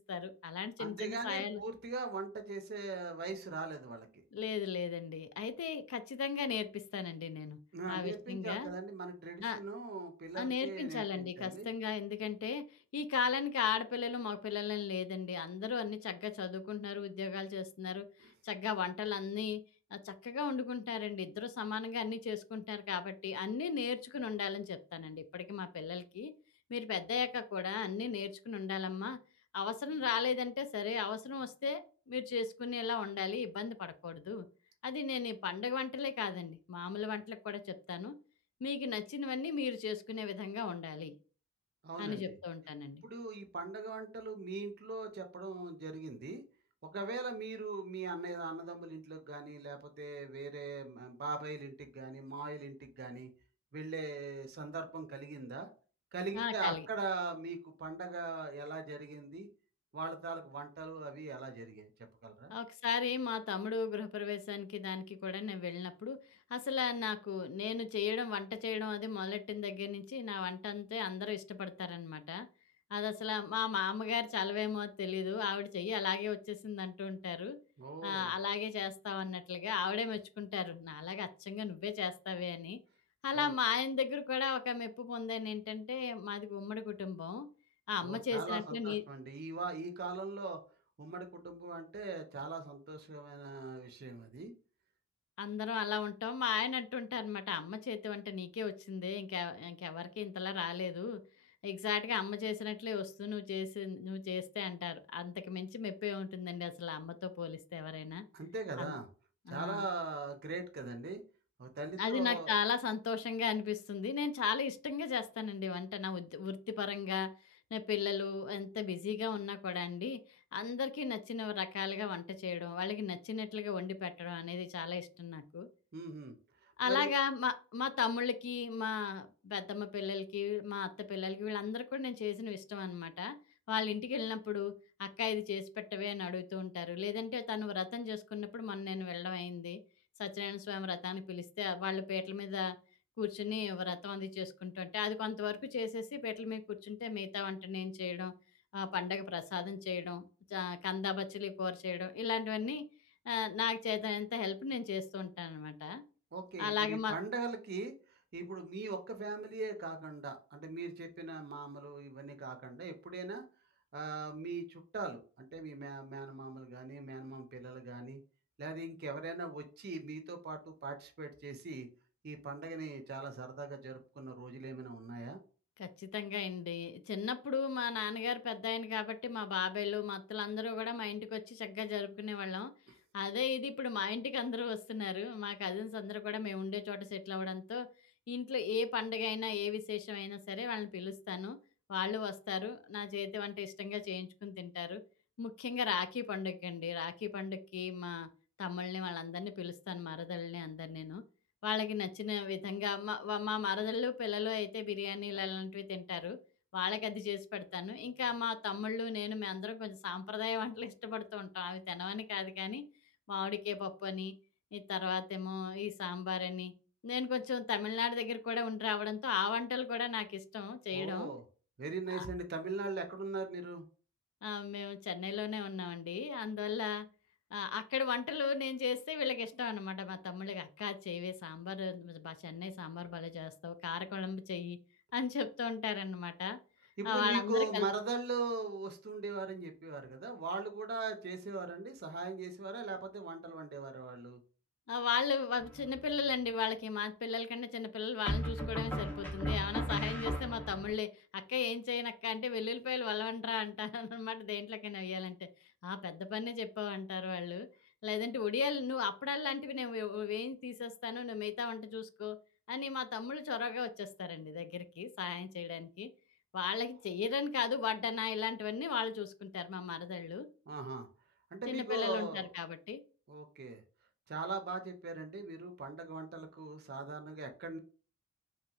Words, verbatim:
ఇస్తారు. అలాంటి చిన్న చిన్న అంతేగాని సాయాలు పూర్తిగా వంట చేసే వయసు రాలేదు వాళ్ళకి. లేదు లేదండి. అయితే ఖచ్చితంగా నేర్పిస్తానండి నేను. ఆ! ఆ విషయంగా నేర్పించాలి కదండీ! మన ఆ! ట్రెడిషను ఆ! పిల్లలకి నేర్పించాలండి నేర్పించాలి. ఖచ్చితంగా. ఎందుకంటే, ఈ కాలానికి ఆడపిల్లలు, మగ పిల్లలని లేదండి. అందరూ అన్నీ చక్కగా చదువుకుంటున్నారు, ఉద్యోగాలు చేస్తున్నారు. చక్కగా వంటలన్నీ ఆహ్, చక్కగా వండుకుంటున్నారండి. ఇద్దరు సమానంగా అన్నీ చేసుకుంటున్నారు కాబట్టి, అన్నీ నేర్చుకుని ఉండాలని చెప్తానండి ఇప్పటికి మా పిల్లలకి. మీరు పెద్దయ్యాక కూడా అన్నీ నేర్చుకుని ఉండాలమ్మా. అవసరం రాలేదంటే సరే, అవసరం వస్తే మీరు చేసుకునేలా ఉండాలి. ఇబ్బంది పడకూడదు. అది నేను ఈ పండగ వంటలే కాదండి, మామూలు వంటలకు కూడా చెప్తాను. మీకు నచ్చినవన్నీ మీరు చేసుకునే విధంగా ఉండాలి అని అవునండి. చెప్తూ ఉంటానండి. ఇప్పుడు ఈ పండగ వంటలు మీ ఇంట్లో చెప్పడం జరిగింది. ఒకవేళ మీరు మీ అన్నయ్య అన్నదమ్ముల ఇంట్లోకి గాని, లేపోతే వేరే మ బాబాయిల ఇంటికి గాని, మావయ్యల ఇంటికి గాని వెళ్ళే సందర్భం కలిగిందా? ఆ! కలిగితే కలిగి అక్కడ మీకు పండగ ఎలా జరిగింది? వాళ్ళ తాలూకు వంటలు అవి ఎలా జరిగాయి చెప్పగలరా? ఒకసారి మా తమ్ముడు గృహప్రవేశానికి దానికి కూడా నేను వెళ్ళినప్పుడు, అసల నాకు నేను చేయడం వంట చేయడం అది మొదలెట్టిన దగ్గర నుంచి నా వంటంతే అందరూ ఇష్టపడతారనమాట. అదసల మా మామ్మగారు చలవేమో తెలీదు. ఆవిడ చెయ్యి అలాగే వచ్చేసిందంటూ ఉంటారు. ఆహ్, ఓహ్! అలాగే చేస్తావన్నట్లుగా ఆవిడే మెచ్చుకుంటారు. నాలాగా అచ్చంగా నువ్వే చేస్తావే అని. అలా ఓహ్! మా ఆయన దగ్గర కూడా ఒక మెప్పు పొందానేంటంటే, మాది ఉమ్మడి కుటుంబం. ఆ అమ్మ ఓహ్! చాలా చేసినట్లు నీ సంతోషం అండి. ఈ వా ఈ కాలంలో ఉమ్మడి కుటుంబం అంటే చాలా సంతోషమైన విషయం అది. అందరం అలా ఉంటాం. మా ఆయన అంటుంటారనమాట, "అమ్మ చేతి వంట నీకే వచ్చిందే. ఇంకె ఇంకెవరికీ ఇంతలా రాలేదు. ఎగ్జాక్ట్‌గా అమ్మ చేసినట్లే వస్తూ నువ్వు చేసి నువ్వు చేస్తే" అంటారు. అంతకు మించి మెప్పేముంటుందండి అసల అమ్మతో పోలిస్తే ఎవరైనా. అంతే కదా! అన్ ఆ! చాలా గ్రేట్ కదండీ! ఒక తల్లితో అది నాకు చాలా సంతోషంగా అనిపిస్తుంది. నేను చాలా ఇష్టంగా చేస్తానండి వంట. నా ఉద్ వృత్తిపరంగా, నా పిల్లలు ఎంత బిజీగా ఉన్నా కూడా అండి, అందరికీ నచ్చిన రకాలుగా వంట చేయడం, వాళ్ళకి నచ్చినట్లుగా వండి పెట్టడం అనేది చాలా ఇష్టం నాకు. హుహు. మరి అలాగా మా మా తమ్ముళ్ళకి, మా పెద్దమ్మ పిల్లలకి, మా అత్త పిల్లలకి వీళ్ళందరికి కూడా నేను చేసినవి ఇష్టం అనమాట. వాళ్ళ ఇంటికెళ్ళినప్పుడు, "అక్క ఇది చేసి పెట్టవే" అని అడుగుతూ ఉంటారు. లేదంటే తను వ్రతం చేసుకున్నప్పుడు మొన్న నేను వెళ్ళడం అయింది. సత్యనారాయణ స్వామి వ్రతానికి పిలిస్తే వాళ్ళు పీటల మీద కూర్చొని వ్రతం అది చేసుకుంటుంటే, అది కొంతవరకు చేసేసి పీటల మీద కూర్చుంటే మిగతా వంట నేను చేయడం, ఆహ్, పండగ ప్రసాదం చేయడం, చ కందా బచ్చలి కూర చేయడం ఇలాంటివన్నీ ఆహ్, నాకు చేతనైనంత హెల్ప్ నేను చేస్తూ ఉంటాననమాట. ఓకే. ఈ అలాగే మా పండగలకి ఇప్పుడు మీ ఒక్క ఫ్యామిలీయే కాకుండా అంటే మీరు చెప్పిన మామలు ఇవన్నీ కాకుండా ఎప్పుడైనా ఆహ్, మీ చుట్టాలు అంటే మీ మే మేనమామలు గాని, మేనమామ పిల్లలు గాని, లేదా ఇంకెవరైనా వచ్చి మీతో పాటు పార్టిసిపేట్ చేసి ఈ పండగని చాలా సరదాగా జరుపుకున్న రోజులేమైనా ఉన్నాయా? ఖచ్చితంగా అండి. చిన్నప్పుడు మా నాన్నగారు పెద్దాయన కాబట్టి, మా బాబాయిలు, మా అత్తలందరూ గూడా మా ఇంటికొచ్చి చక్కగా జరుపుకునేవాళ్ళం. అదే ఇది ఇప్పుడు మా ఇంటికి అందరూ వస్తున్నారు. మా కజిన్స్ అందరూ కూడా మేముండే చోట సెటిల్ అవ్వడంతో, ఇంట్లో ఏ పండగైనా, ఏ విశేషమైనా సరే వాళ్ళని పిలుస్తాను. వాళ్ళు వస్తారు. నా చేతి వంట ఇష్టంగా చేయించుకొని తింటారు. ముఖ్యంగా రాఖీ పండుగకండి. రాఖీ పండుగకి మా తమ్ముళ్ళని వాళ్ళందరిని పిలుస్తాను. మరదల్ని అందరినీను. వాళ్ళకి నచ్చిన విధంగా మా వ మా మరదళ్ళు, పిల్లలు అయితే బిర్యానీలు అలాంటివి తింటారు. వాళ్ళకది చేసి పెడతాను. ఇంకా మా తమ్ముళ్ళు, నేను మేమందరం కొంచెం సాంప్రదాయ వంటలు ఇష్టపడుతూ ఉంటాం. అవి తినమని కాదు కానీ, మామిడికాయ పప్పని, ఈ తర్వాతేమో ఈ సాంబారని. నేను కొంచెం తమిళనాడు దగ్గర కూడా ఉండి రావడంతో, ఆ వంటలు కూడా నాకిష్టం చేయడం. ఓహ్! వెరీ నైస్ అండి. తమిళనాడులో ఎక్కడున్నారు మీరు? ఆ! మేము చెన్నైలోనే ఉన్నామండి. అందువల్ల ఆహ్, అక్కడ వంటలు నేను చేస్తే వీళ్ళకిష్టం అనమాట. మా తమ్ముళ్ళకి, "అక్క అది చెయ్యవే సాంబారు బా చెన్నై సాంబార్ భలే చేస్తావు. కారకుళంబు చెయ్యి" అని చెప్తూ ఉంటారనమాట. ఆహ్, ఇప్పుడు మీకు వాళ్ళందరూ కలిసి మరదళ్ళు వస్తుండేవారని జెప్పేవారు గదా! వాళ్ళు గూడా చేసేవారండి? సహాయం జేసేవారా? లేపోతే వంటలు వండేవారా వాళ్ళు? ఆ! వాళ్ళు వాళ్ళు చిన్న పిల్లలండి వాళ్ళకి. మా పిల్లల కన్నా చిన్న పిల్లలు వాళ్ళని చూసుకోవడమే సరిపోతుంది. ఏమన్నా సహాయం చేస్తే మా తమ్ముళ్ళే, "అక్క ఏం చేయనక్క" అంటే "వెల్లుల్లిపాయలు వలవండ్రా" అంటారనమాట దేంట్లోకైనా వెయ్యాలంటే. "ఆ! పెద్ద పనే చెప్పావు" అంటారు వాళ్ళు. లేదంటే "ఒడియాలు నువ్వు అప్పడాల్లాంటివి నేను వే వేయించి తీసేస్తాను. నువ్వు మిగతా వంట చూసుకో" అని మా తమ్ముళ్ళు చొరవగా వచ్చేస్తారండి దగ్గరికి సహాయం చేయడానికి. వాళ్ళకి చెయ్యరని కాదు, వడ్డన ఇలాంటివన్నీ వాళ్ళు చూసుకుంటారు మా మరదళ్ళు. ఆహా! అంటే చిన్న మీకు పిల్లలుంటారు కాబట్టి. ఓకే. చాలా బా చెప్పారండి. మీరు పండగ వంటలకు సాధారణంగా ఎక్కడి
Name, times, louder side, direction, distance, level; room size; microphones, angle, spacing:
voice 1, 0.1-1.6 4.3-7.6 7.9-8.7 9.4-9.6 10.3-12.7 12.9-18.1 18.4-19.6 19.9-26.3 26.7-29.2 29.5-34.5 34.8-38.1 38.6-41.1 42.0-43.0 56.3-56.8 62.5-66.2 66.5-72.5 72.9-77.6 78.0-82.8 83.2-87.5 87.9-89.0 95.4-101.2 101.6-108.2 108.8-109.0 109.5-109.9 112.0-117.3 117.7-120.2 120.5-125.7 126.8-133.4 133.7-134.7 135.0-139.8 140.2-142.8 143.2-148.3 148.7-150.2 150.5-152.8 153.3-156.0 156.6-157.2 175.8-182.7 183.1-187.9 188.3-191.6 191.9-195.0 195.4-198.3 198.6-201.2 201.6-206.4 206.7-212.8 213.3-214.3 214.7-216.7 217.0-221.3 222.1-222.3 224.4-227.1 227.5-234.8 235.1-236.6 237.0-237.9 244.9-255.4 255.8-257.7 258.0-262.4 262.7-266.1 266.5-270.5 271.7-273.0, left 7 dB, 75° left, 0.4 m, -36 dB
voice 2, 0.8-4.2 7.7-11.7 18.2-18.3 41.8-42.4 43.0-46.4 46.8-53.3 53.7-55.7 56.1-59.5 59.9-61.9 62.2-62.5 77.8-78.3 83.3-83.5 88.0-90.6 91.0-94.5 108.3-109.1 109.5-111.2 111.6-112.5 125.9-126.3 126.6-127.1 156.3-157.9 158.3-163.4 163.9-168.2 168.6-171.9 172.2-175.4 220.9-221.4 221.8-223.8 237.0-244.4 270.7-271.1 271.5-272.5 273.3-273.8 274.3-277.8, right 3 dB, 45° right, 0.5 m, -41 dB
sound 1, 245.6-246.2 248.2-250.9, equal, 10° left, 0.5 m, -37 dB
3.0 x 2.8 x 2.3 m
head